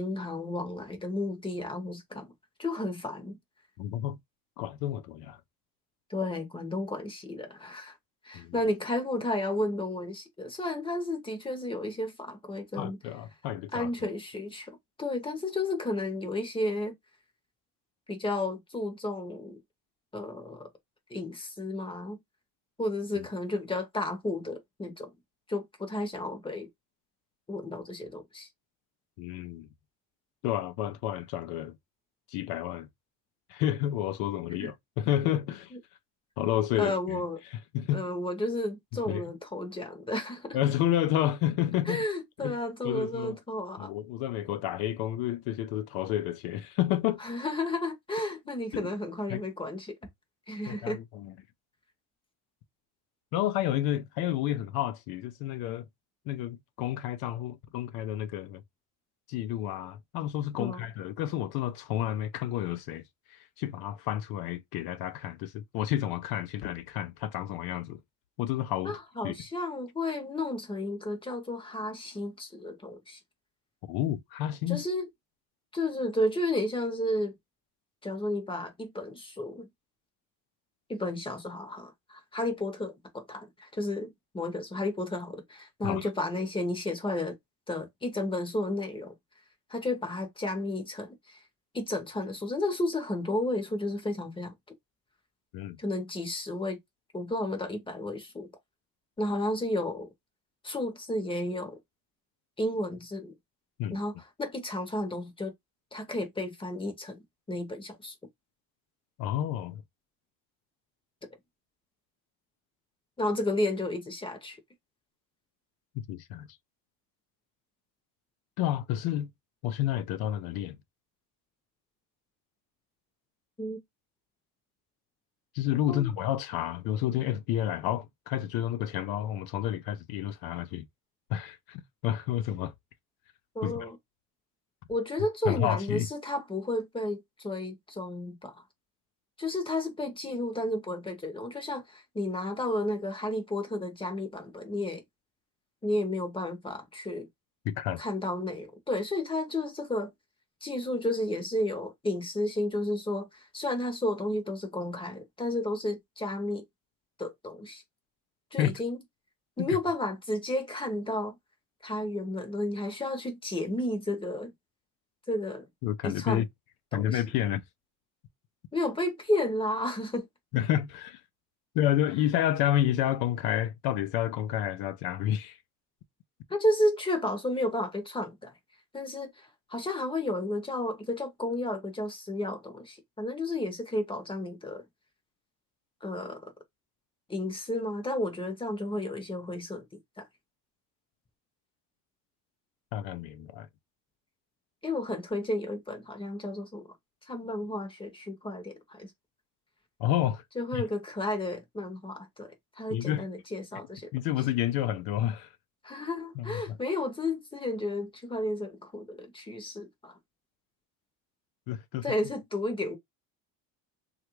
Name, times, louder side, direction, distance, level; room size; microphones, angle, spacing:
voice 1, 0.0-2.3 2.6-3.4 6.1-8.0 8.2-13.0 13.7-16.9 18.1-19.6 20.1-20.7 21.1-22.2 22.8-25.1 25.5-26.7 27.5-28.5 34.6-34.7 36.8-37.4 37.9-40.6 41.9-43.9 47.2-50.0 50.5-51.0 60.6-60.8 68.8-73.2 74.7-75.1 75.7-77.4 78.0-79.7 80.9-87.3 87.7-89.1 89.7-91.4 91.7-94.5 95.8-96.8 97.1-98.5 99.2-100.1 100.6-101.8 102.6-103.3 103.9-105.5 105.9-107.2 107.5-108.1 113.2-114.6 123.6-123.8 125.9-126.1 133.5-134.0 134.9-138.6 139.4-145.0 145.8-147.3 148.0-150.1 150.6-156.6 157.2-157.8 158.5-159.0 159.6-161.4 161.8-164.5 165.3-165.7 166.0-166.4 166.9-167.2 168.7-170.3 176.5-178.5 178.9-184.8 186.0-186.5 187.3-189.9 190.2-190.3 194.8-196.9 197.2-199.1 200.6-204.1 205.8-210.2 212.0-213.0, left 1 dB, 15° left, 0.8 m, -32 dB
voice 2, 3.8-4.2 4.6-5.4 8.3-8.5 12.8-13.9 23.2-23.3 29.2-29.7 30.4-31.8 32.3-32.9 33.5-35.7 36.4-37.2 37.5-38.0 39.1-39.2 40.5-42.0 42.4-42.6 42.8-43.4 43.8-47.2 48.7-48.9 49.3-49.4 50.7-51.3 53.3-55.8 56.3-58.6 59.3-63.0 63.3-68.0 68.4-69.0 69.2-69.3 73.8-74.8 85.8-86.1 95.5-95.8 103.8-104.0 109.2-109.8 116.0-116.5 118.6-119.3 119.6-120.8 125.5-130.9 131.3-132.7 133.6-133.9 135.5-136.1 147.6-148.0 158.6-158.8 159.6-159.8 165.8-166.4 166.9-167.6 170.5-171.2 171.7-175.6 192.9-193.7 200.0-200.4 200.7-200.8 202.9-203.3 204.1-205.5 206.4-206.8 211.7-212.1, left 12 dB, 75° left, 0.6 m, -30 dB
3.2 x 2.5 x 3.0 m
cardioid pair, 135°, 37 cm